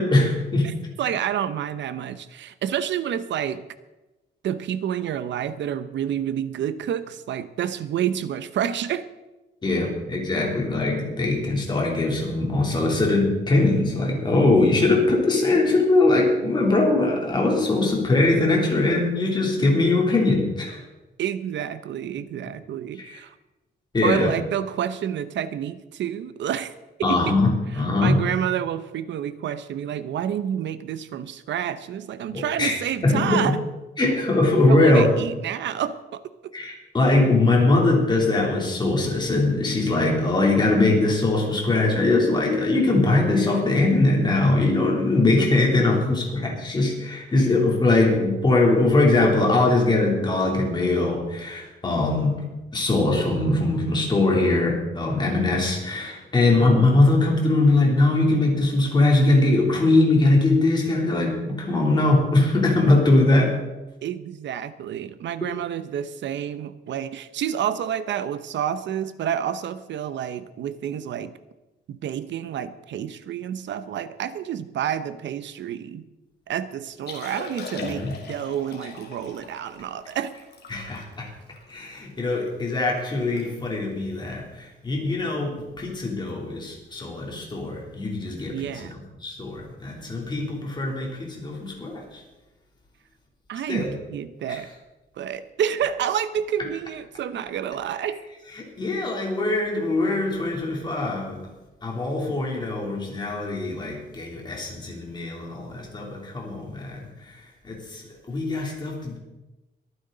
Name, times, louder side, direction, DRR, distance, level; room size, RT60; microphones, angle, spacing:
voice 1, 0.0-0.9 9.6-20.8 22.9-23.2 23.9-24.3 27.0-28.2 32.3-32.8 33.0-33.5 34.0-35.1 36.5-52.4 52.7-63.6 77.8-78.1 78.8-78.9 80.7-81.3 81.7-92.2 93.7-93.9 94.5-94.6 98.5-101.4 101.8-109.2, left 2 dB, 25° left, -1 dB, 3.1 m, -21 dB
voice 2, 1.0-3.6 4.4-9.1 9.8-9.9 21.2-23.3 24.0-26.7 27.0-27.3 28.0-33.6 34.7-36.5 64.0-71.4 71.9-76.0 76.5-80.3 88.5-89.0 93.5-94.7 95.2-98.2, right 9 dB, 85° right, 14 dB, 0.8 m, -29 dB
Liquid, 76.9-82.3 82.8-82.9 83.1-83.5 83.7-84.0 84.6-84.8 86.3-86.4, left 4 dB, 65° left, 2.7 m, -40 dB
22.5 x 9.6 x 3.9 m, 1.1 s
wide cardioid pair, 170°, 18 cm